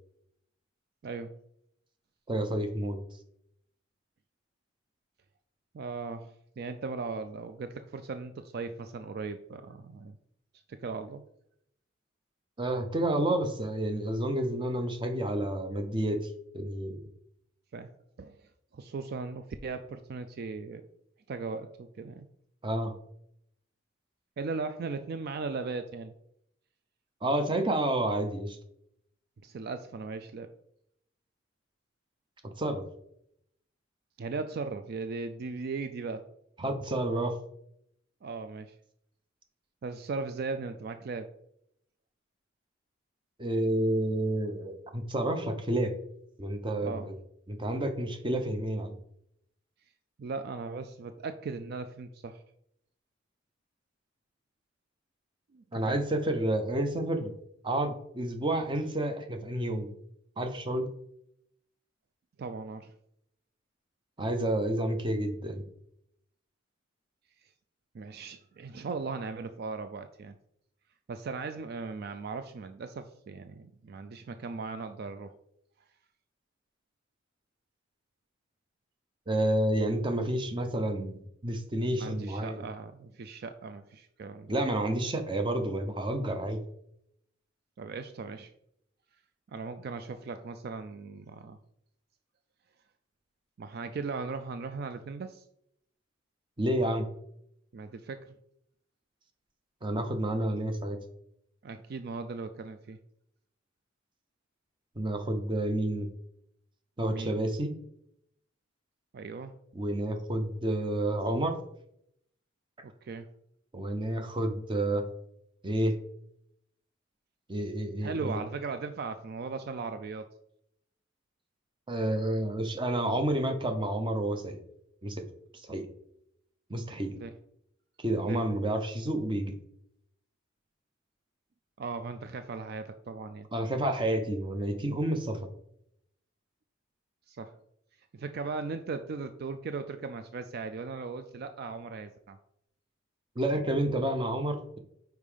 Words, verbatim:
ايوه. طيب يا صديق موت. آه يعني انت لو لو جات لك فرصة ان انت تصيف مثلا قريب، آه تتكل على الله. أه هتكل على الله، بس يعني as long as إن أنا مش هاجي على مادياتي يعني. فاهم. خصوصا لو في opportunity محتاجة وقت وكده يعني. اه الا لو احنا الاتنين معانا لابات يعني. اه ساعتها اه عادي قشطة. بس للاسف انا معيش لاب. هتصرف. يعني ايه اتصرف؟ يعني دي دي, دي ايه دي بقى؟ هتصرف. اه ماشي. هتتصرف ازاي يا ابني ما انت معاك لاب؟ إيه هتصرف لك في لاب؟ ما انت اه. انت عندك مشكلة فهمية يعني. لا انا بس بتاكد ان انا فهمت صح. انت انا عايز فاهم. اسافر عايز اسافر اقعد اسبوع انسى احنا في انهي يوم. عارف الشعور ده؟ طبعا عارف. عايز عايز اعمل كده جدا. ماشي ان شاء الله هنعمله في اقرب وقت يعني. بس انا عايز م- ما ما اعرفش للاسف يعني ما عنديش مكان معين اقدر اروح. آه يعني انت ما فيش مثلا ما ديستنيشن عنديش معين؟ شقه، ما فيش شقه، ما فيش الكلام ده. لا ما انا ما عنديش شقة يا برضه، ما انا هأجر عادي. طب ايش طب ماشي. انا ممكن اشوف لك مثلا. ما احنا اكيد لو هنروح هنروح احنا الاتنين بس. ليه يا عم؟ ما هي دي الفكره. هناخد معانا ناس عادي. اكيد ما هو ده اللي بتكلم فيه. ناخد مين؟ ناخد مين؟ شباسي. ايوه. وناخد آه، عمر. اوكي. وناخد آه، ايه ايه ايه ايه, حلو على إيه. فكره، هتنفع في الموضوع ده عشان العربيات. آه مش انا عمري ما اركب مع عمر وهو سايق مسافر، مستحيل. مستحيل. ليه؟ كده عمر ليه؟ ما بيعرفش يسوق وبيجري. اه فانت خايف على حياتك طبعا يعني. انا خايف على حياتي، ميتين ام السفر. صح. الفكره بقى ان انت تقدر تقول كده وتركب مع شباسي عادي، وانا لو قلت لا عمر هيزعل. لا اركب انت بقى مع عمر.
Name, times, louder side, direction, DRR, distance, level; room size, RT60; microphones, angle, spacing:
voice 1, 1.0-1.4 5.7-10.2 10.7-11.2 17.7-17.9 18.2-18.4 18.7-20.9 21.3-22.3 24.4-26.1 29.4-30.5 34.2-36.3 38.2-38.8 39.8-41.3 46.8-47.1 50.2-52.4 55.5-56.0 62.4-62.9 67.9-70.3 71.1-75.3 81.9-84.5 87.8-88.5 89.5-91.6 93.6-95.4 97.7-98.3 101.6-103.0 107.1-107.4 109.1-109.5 112.8-113.3 118.0-120.3 127.1-127.3 128.3-128.5 131.8-133.5 137.3-137.6 138.1-142.4, right 4 dB, 50° right, 9 dB, 0.4 m, -38 dB
voice 2, 2.3-3.0 12.6-17.1 22.6-22.9 27.2-28.6 32.6-32.8 36.6-37.3 43.4-45.9 46.4-47.1 47.5-48.9 55.7-57.3 57.6-59.9 60.4-60.9 64.2-65.7 79.3-82.6 84.5-86.6 96.6-97.1 99.8-101.0 105.0-106.1 107.0-107.7 109.7-111.6 113.7-115.1 115.6-116.0 117.5-118.4 121.9-124.6 125.0-125.2 125.7-125.8 126.7-127.1 128.0-129.6 133.5-135.4 143.4-144.8, right 1 dB, 25° right, 6 dB, 0.7 m, -30 dB
5.4 x 4.6 x 4.9 m, 0.76 s
head